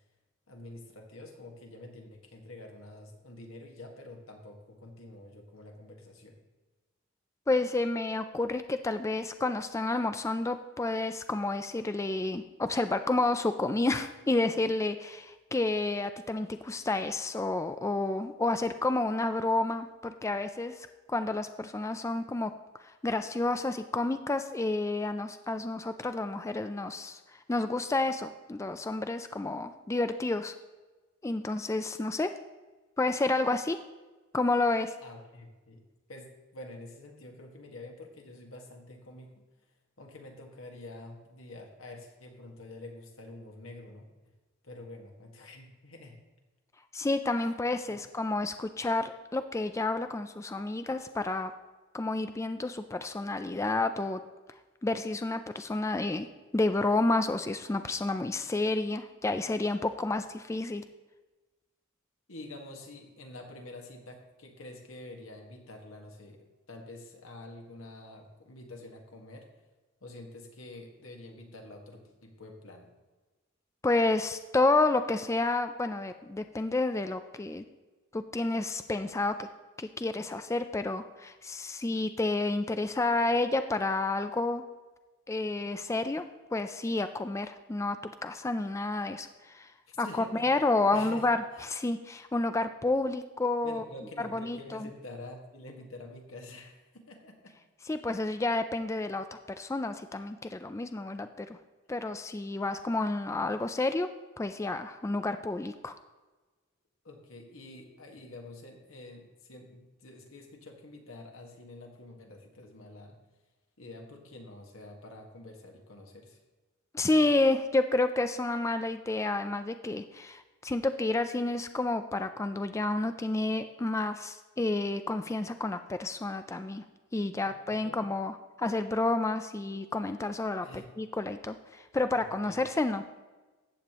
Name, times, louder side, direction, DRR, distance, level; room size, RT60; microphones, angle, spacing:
voice 1, 0.5-6.4 35.0-35.8 36.1-39.4 40.0-44.1 44.6-46.2 47.9-48.0 62.3-69.5 70.0-72.9 89.9-90.5 90.9-91.6 93.6-97.5 107.0-113.2 113.8-116.4 117.2-117.3 127.4-128.0 130.6-130.9 132.1-132.6, left 2 dB, 90° left, 2 dB, 1.7 m, -47 dB
voice 2, 7.5-22.5 22.8-27.2 27.5-30.5 31.2-32.3 33.0-33.8 34.3-34.9 46.9-51.5 51.9-54.2 54.8-56.3 56.5-60.8 73.8-77.6 78.1-79.5 79.8-84.6 85.3-86.2 86.5-88.0 88.2-89.7 90.0-91.4 91.7-93.8 94.3-94.9 97.9-99.2 99.6-101.6 101.9-104.1 104.4-106.0 116.9-126.8 127.1-130.7 131.0-133.0, left 2 dB, 15° left, 9 dB, 0.3 m, -30 dB
14.0 x 8.5 x 3.0 m, 1.2 s
head